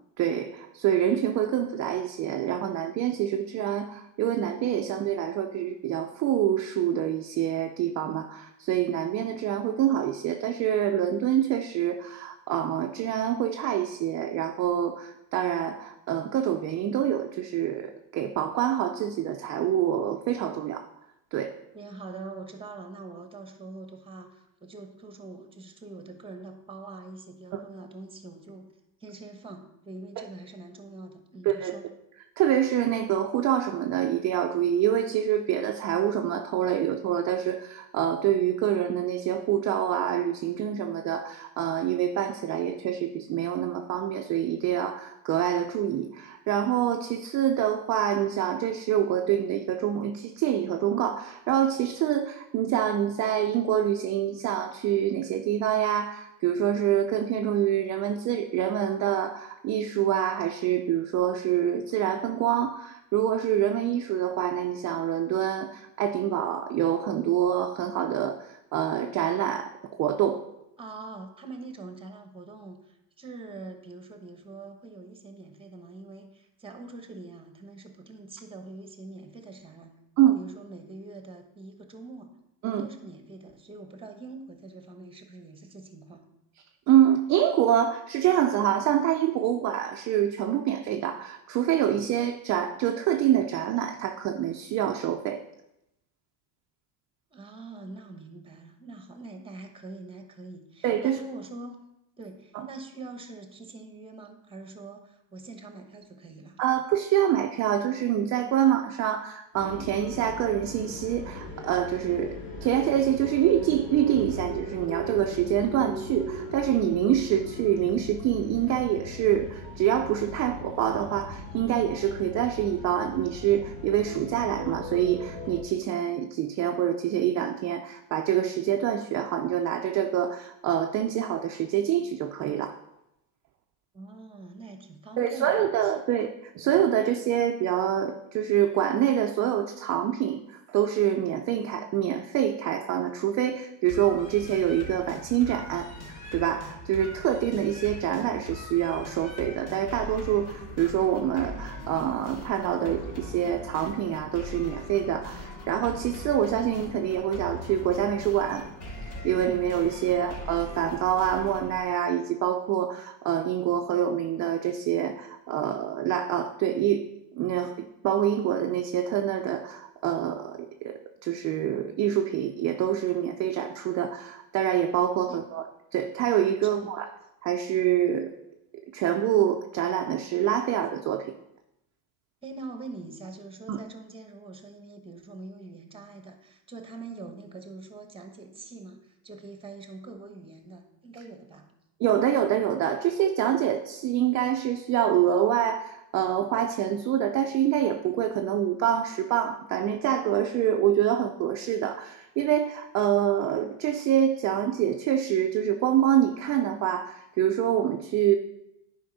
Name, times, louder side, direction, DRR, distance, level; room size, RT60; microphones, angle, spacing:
voice 1, 0.2-20.9 21.3-21.6 27.5-27.6 31.5-31.7 32.4-69.7 70.0-70.4 80.2-80.4 82.6-82.9 86.9-95.4 100.8-101.2 102.5-102.7 106.6-132.8 135.2-158.7 159.2-167.1 167.3-175.6 175.9-177.1 177.4-178.3 178.9-181.3 183.7-183.8 192.0-208.4, right 11 dB, 35° right, 4 dB, 0.4 m, -26 dB
voice 2, 21.7-28.6 29.0-31.8 70.8-79.9 80.3-82.3 82.8-86.2 97.3-101.8 102.2-106.6 133.9-135.9 175.3-175.4 176.6-176.9 182.4-191.7, right 3 dB, 10° right, 6 dB, 1.0 m, -44 dB
sound 1, 109.5-125.6, left 1 dB, 75° left, 2.8 m, -39 dB
sound 2, 143.9-161.8, left 1 dB, 50° left, 3.1 m, -41 dB
10.0 x 5.1 x 3.9 m, 0.85 s
cardioid pair, 130°, 49 cm